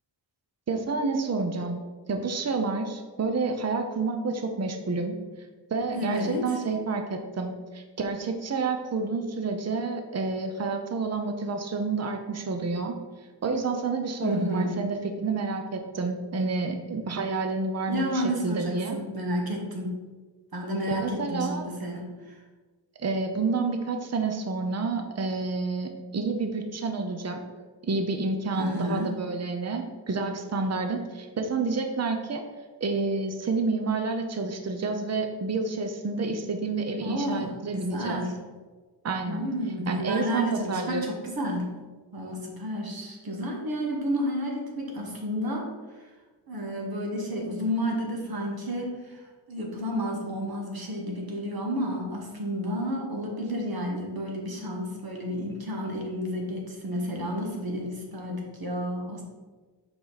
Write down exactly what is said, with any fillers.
Ya sana ne soracağım? Ya bu sıralar böyle hayal kurmakla çok meşgulüm ve gerçekten Evet. şeyi fark ettim. Gerçekçi hayal kurduğun sürece e, hayata olan motivasyonun da artmış oluyor. O yüzden sana bir Hı sorum var. hı. Senin de fikrini merak ettim. Hani hayalin var mı bu Ya ne şekilde diye. soracaksın? Merak ettim. Ben de Ya merak ettim mesela şimdi seni. e, bundan birkaç sene sonra e, iyi bir bütçen olacak. İyi bir Hı imkanın daha hı. da böyle hani güzel bir standardın. Ve sana diyecekler ki e, seni mimarlarla çalıştıracağız ve bir yıl içerisinde istediğin bir evi inşa Oo, güzel. ettirebileceğiz. Aynen. Hmm, Yani evi sen mimarlarla çalışmak çok tasarlıyorsun. güzel. Aa, süper. Güzel. Yani bunu hayal etmek aslında e, böyle şey uzun vadede sanki yapılamaz, olmaz bir şey gibi geliyor ama aslında olabilir yani böyle bir şans, böyle bir imkan elimize geçse mesela nasıl bir ev isterdik ya?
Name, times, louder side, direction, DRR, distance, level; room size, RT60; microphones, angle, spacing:
voice 1, 0.7-1.8 2.1-5.1 5.7-12.9 13.4-19.0 20.9-21.7 23.0-27.4 27.9-32.4 32.8-38.2 39.0-39.4 39.9-41.0, right 3 dB, 40° right, 5 dB, 0.7 m, -29 dB
voice 2, 5.9-6.6 14.2-14.9 17.9-20.1 20.5-22.3 28.6-29.1 37.0-38.5 39.3-41.9 42.1-45.7 45.9-46.0 46.5-59.2, equal, 55° right, 0 dB, 1.5 m, -31 dB
7.5 x 4.8 x 4.0 m, 1.4 s
wide cardioid pair, 150°, 42 cm